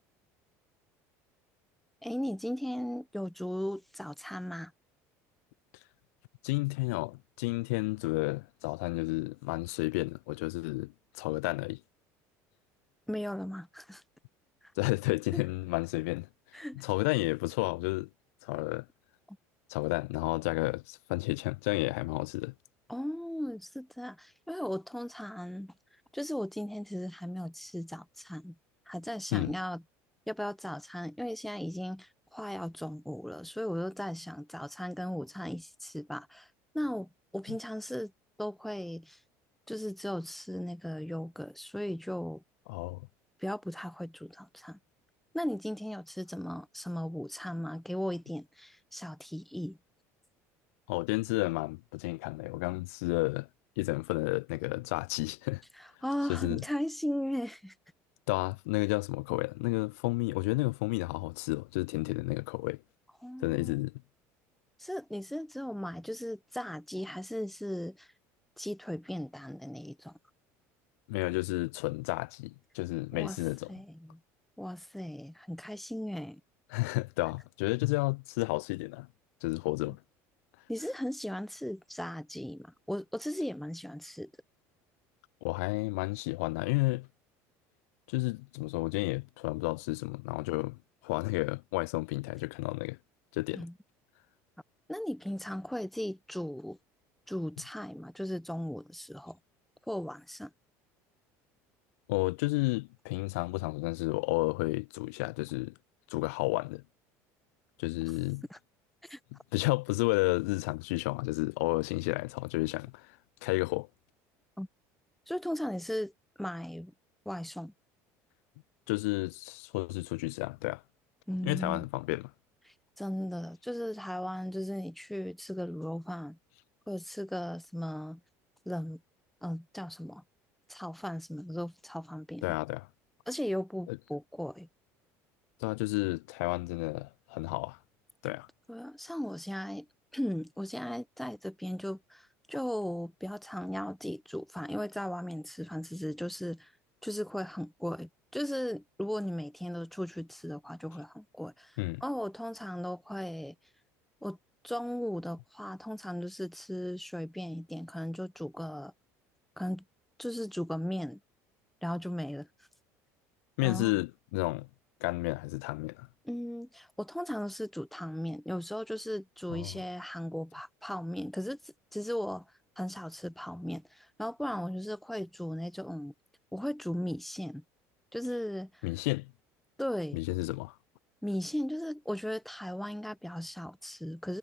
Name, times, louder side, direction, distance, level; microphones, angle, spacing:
voice 1, 2.0-4.7 13.1-14.0 16.5-16.8 22.9-25.7 26.1-28.6 28.9-29.8 30.3-36.5 36.7-38.1 38.4-39.2 39.7-42.4 43.4-44.8 45.3-49.8 55.8-57.7 63.2-63.9 64.8-68.1 68.6-70.2 73.1-73.4 73.7-74.2 74.6-76.4 80.7-84.3 93.5-93.7 94.9-96.8 97.3-99.4 99.9-100.5 108.5-108.6 109.0-109.2 114.6-114.7 115.3-116.1 116.4-116.9 117.3-117.7 121.3-121.9 123.0-126.4 126.9-128.2 128.7-129.0 129.4-130.2 130.7-132.5 133.3-134.7 138.7-139.9 140.1-146.7 147.0-153.5 154.2-154.4 154.6-158.9 159.6-159.8 160.2-161.2 161.8-162.5 163.6-164.0 166.2-172.5 172.8-176.1 176.5-177.6 178.1-178.7 179.8-180.2 181.2-184.4, equal, ahead, 2.2 m, -37 dB
voice 2, 6.4-11.8 14.8-16.3 16.8-18.1 18.4-18.9 19.7-22.5 29.3-29.5 42.7-43.1 50.9-53.5 53.8-55.6 56.3-56.6 58.3-62.8 63.4-63.9 71.1-73.7 76.7-79.1 79.4-80.0 85.4-87.1 88.1-93.0 93.3-93.6 102.1-105.7 106.1-106.8 107.8-108.4 109.5-113.9 118.9-120.8 121.4-122.3 132.4-132.9 133.9-134.0 135.6-137.8 138.2-138.5 151.8-152.0 163.6-164.7 165.0-166.1 169.5-169.8 178.8-179.3 180.1-180.7, left 25 dB, 85° left, 0.7 m, -31 dB
supercardioid pair, 110°, 8 cm